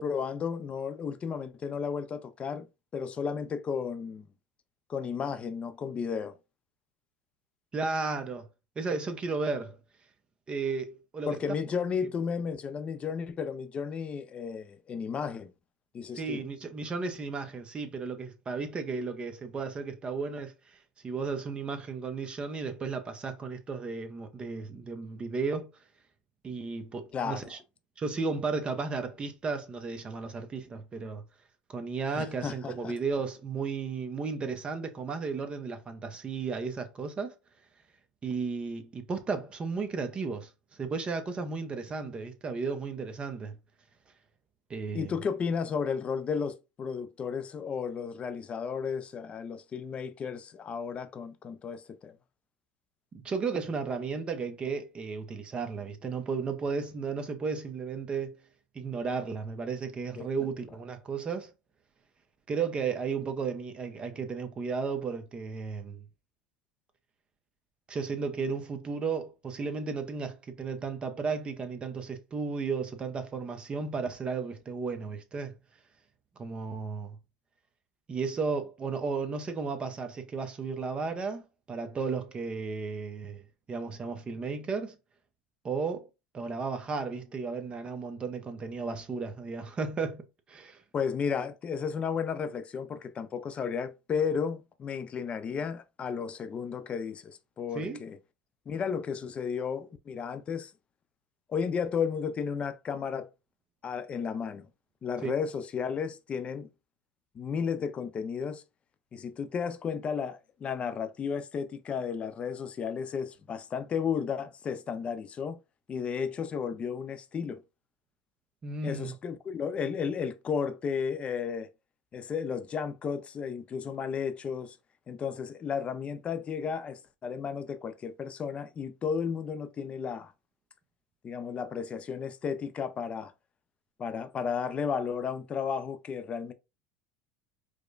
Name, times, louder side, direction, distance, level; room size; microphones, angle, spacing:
voice 1, 0.0-2.7 2.9-4.3 4.9-6.3 11.3-15.5 15.9-16.4 27.1-27.5 32.1-32.9 44.9-52.1 60.2-60.3 90.9-98.2 98.7-100.7 101.5-103.3 103.8-104.7 105.0-106.7 107.3-108.6 109.1-115.6 115.9-117.6 118.8-121.7 122.1-124.8 125.1-130.3 131.2-133.3 134.0-136.5, left 6 dB, 30° left, 0.4 m, -33 dB
voice 2, 7.7-8.5 8.8-9.8 10.5-11.4 16.2-25.7 26.4-27.6 28.0-31.2 31.7-37.4 38.2-40.5 40.8-43.6 44.7-45.1 53.1-58.4 58.7-61.5 62.5-66.0 67.9-75.5 76.4-77.2 78.1-83.4 83.7-85.0 85.6-86.1 86.3-90.8 97.7-98.0 105.2-105.3 118.6-119.2, right 4 dB, 25° right, 0.6 m, -34 dB
4.8 x 2.1 x 2.5 m
supercardioid pair, 120°, 4 cm